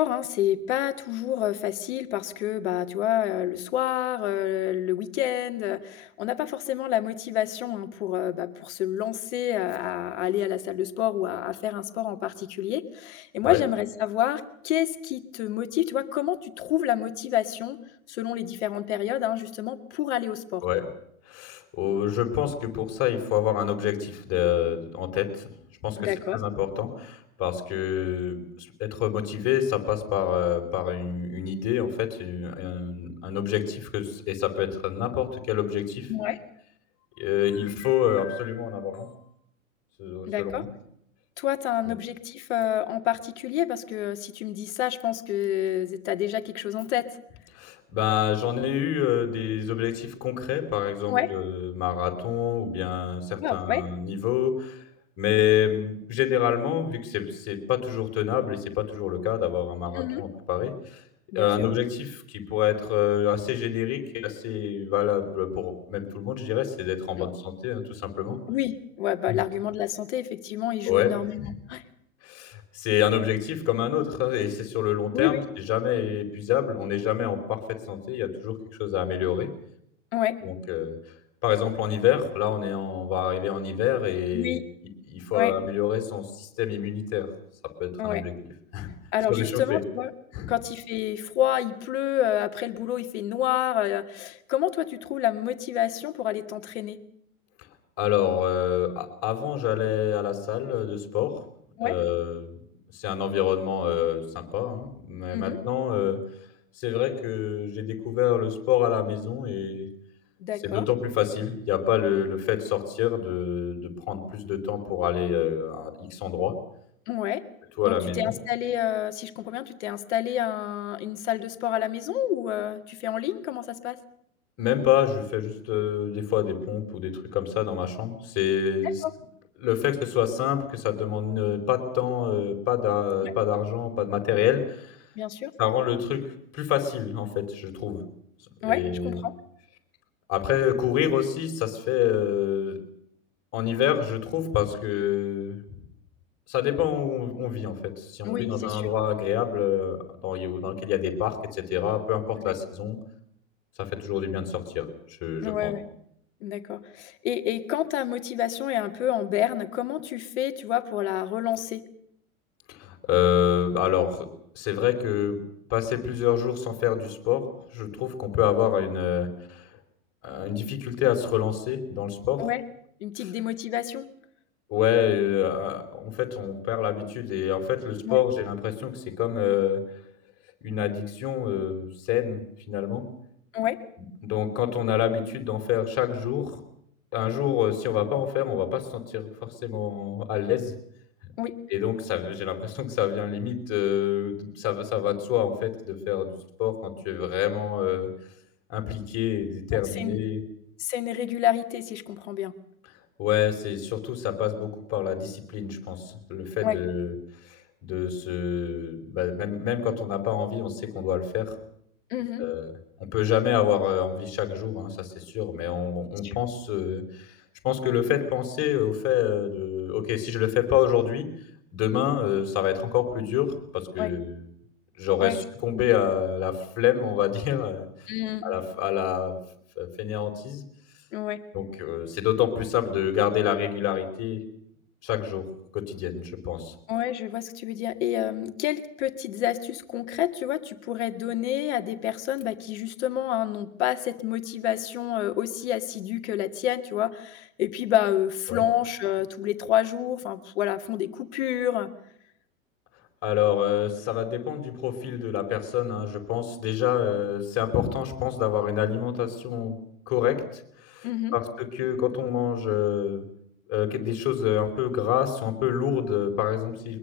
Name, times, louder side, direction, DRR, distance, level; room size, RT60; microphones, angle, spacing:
voice 1, 0.0-17.8 18.1-20.6 26.0-26.4 36.1-36.4 40.3-40.6 41.4-47.1 51.1-51.3 53.4-53.8 60.0-60.2 61.3-61.5 67.2-67.3 68.5-71.8 75.1-75.4 80.1-80.3 84.3-84.6 85.3-85.5 88.0-88.2 89.1-90.1 90.5-97.0 101.8-102.0 105.3-105.6 110.4-110.8 117.1-117.4 117.9-124.0 129.0-129.1 133.2-133.3 135.2-135.5 138.6-139.3 148.2-148.9 152.4-152.5 155.4-155.8 156.4-161.8 172.4-172.6 173.0-174.1 178.0-178.2 183.5-183.8 191.4-191.5 199.7-200.3 200.8-202.5 206.6-206.8 212.1-212.4 216.2-216.4 224.0-224.1 225.2-225.4 228.1-228.4 231.1-231.4 236.9-251.9 261.0-261.3, left 12 dB, 55° left, 9 dB, 2.0 m, -28 dB
voice 2, 21.3-25.5 25.8-36.1 37.2-39.1 40.0-40.7 41.8-41.9 47.5-54.8 55.2-61.0 61.3-68.4 69.3-69.4 70.9-71.5 72.2-75.4 75.7-79.5 80.4-81.0 81.4-84.6 85.1-87.3 87.8-88.3 88.7-88.9 89.3-89.8 90.3-90.5 98.0-101.4 101.8-102.5 102.9-106.2 106.8-109.9 110.6-116.6 117.8-118.3 124.6-129.0 129.6-135.0 135.6-138.0 138.6-139.2 140.3-142.8 143.5-145.6 146.5-153.0 153.8-154.9 155.2-155.7 162.7-164.3 164.5-165.4 165.7-169.6 170.2-172.5 173.2-173.3 174.7-179.9 180.6-182.4 182.7-183.1 184.2-186.6 187.1-190.7 191.2-191.3 191.7-196.3 196.6-198.1 198.7-200.4 203.2-207.1 207.8-211.6 212.4-212.7 213.0-217.4 217.6-221.3 221.7-224.4 225.0-227.9 228.4-229.4 229.8-230.6 231.5-234.4 235.0-235.5 235.7-236.7 248.5-248.6 253.2-259.8 260.1-260.6 260.9-263.3 263.7-267.0, left 10 dB, 35° left, 4 dB, 4.7 m, -27 dB
22.5 x 21.5 x 6.8 m, 0.70 s
figure-of-eight pair, 100°, 42 cm